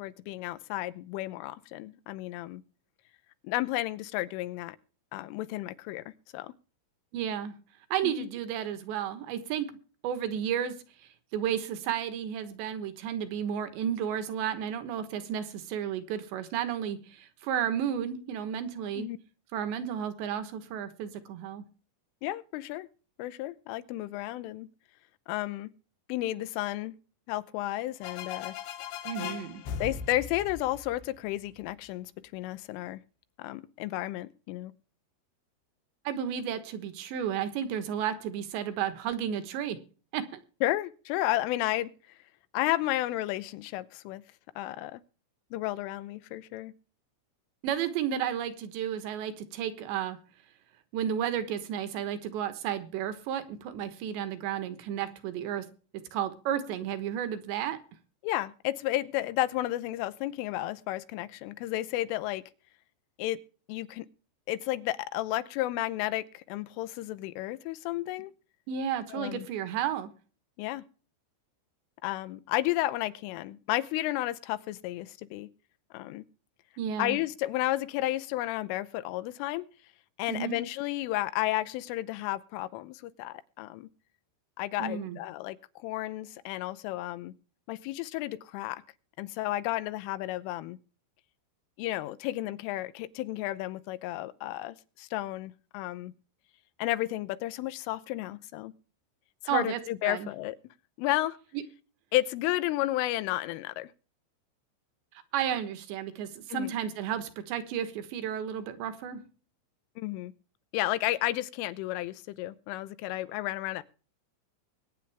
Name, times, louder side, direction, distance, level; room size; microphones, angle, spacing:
voice 1, 0.0-2.6 3.4-4.8 5.1-6.5 8.0-8.3 19.0-19.2 22.2-22.9 23.2-24.7 25.3-25.7 26.1-26.9 27.3-28.5 29.8-33.0 33.4-34.7 40.6-41.9 42.5-44.2 44.6-45.0 45.5-46.7 58.2-62.4 63.2-63.4 63.7-64.1 64.5-68.3 69.1-69.5 70.6-70.8 72.0-75.5 75.9-76.2 77.0-79.6 80.2-83.9 84.6-87.3 87.7-88.8 89.2-90.8 91.8-96.1 96.8-98.7 99.4-100.6 101.0-101.4 102.1-103.9 106.5-106.7 110.0-110.3 110.7-113.8, left 16 dB, 85° left, 3.4 m, -32 dB
voice 2, 7.1-7.5 7.9-9.7 10.0-10.7 11.3-19.1 19.5-21.6 29.0-29.6 36.0-39.8 40.1-40.2 47.6-50.2 50.9-55.6 56.1-57.8 68.7-70.1 76.8-77.2 80.3-80.6 84.8-85.2 99.5-100.3 105.3-109.2, right 9 dB, 70° right, 3.3 m, -32 dB
sound 1, 28.0-31.6, left 7 dB, 65° left, 3.5 m, -39 dB
22.0 x 9.7 x 3.4 m
omnidirectional pair, 5.6 m